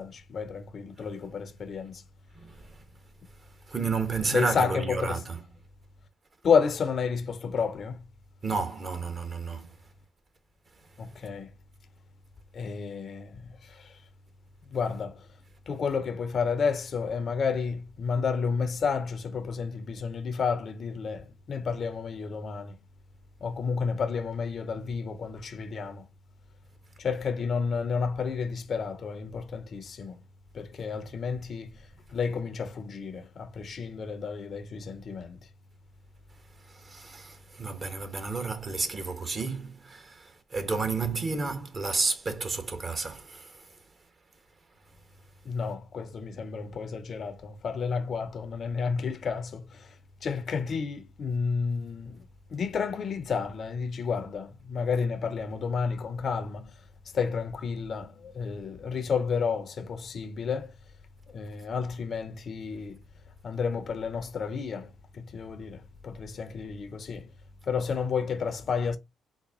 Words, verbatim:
vai tranquillo, te lo dico per esperienza. Quindi non penserà che l'ho ignorata. Potresti... Tu adesso non hai risposto proprio? No, no, no, no, no, no. Ok. E... Guarda, tu quello che puoi fare adesso è magari mandarle un messaggio, se proprio senti il bisogno di farlo, e dirle ne parliamo meglio domani. O comunque ne parliamo meglio dal vivo quando ci vediamo. Cerca di non, non apparire disperato, è importantissimo, perché altrimenti lei comincia a fuggire, a prescindere dai, dai suoi sentimenti. Va bene, va bene, allora le scrivo così e domani mattina l'aspetto sotto casa. No, questo mi sembra un po' esagerato, farle l'agguato non è neanche il caso. Cerca di... Mm, di tranquillizzarla e dici guarda, magari ne parliamo domani con calma, stai tranquilla, eh, risolverò se possibile, eh, altrimenti andremo per la nostra via, che ti devo dire, potresti anche dirgli così, però se non vuoi che traspaia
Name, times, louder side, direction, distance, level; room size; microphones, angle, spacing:
voice 1, 0.0-2.0 4.3-5.2 6.4-8.0 11.0-11.5 12.5-14.0 14.7-15.3 15.7-22.8 23.4-26.1 27.0-30.2 30.5-31.7 32.1-35.4 45.4-49.9 50.2-56.7 57.1-60.7 61.3-63.0 63.4-67.3 67.7-69.0, left 5 dB, 50° left, 0.5 m, -31 dB
voice 2, 2.3-2.8 3.7-5.4 8.4-9.8 36.6-43.8, right 4 dB, 40° right, 0.9 m, -32 dB
4.1 x 2.1 x 3.5 m
cardioid pair, 90°, 0 cm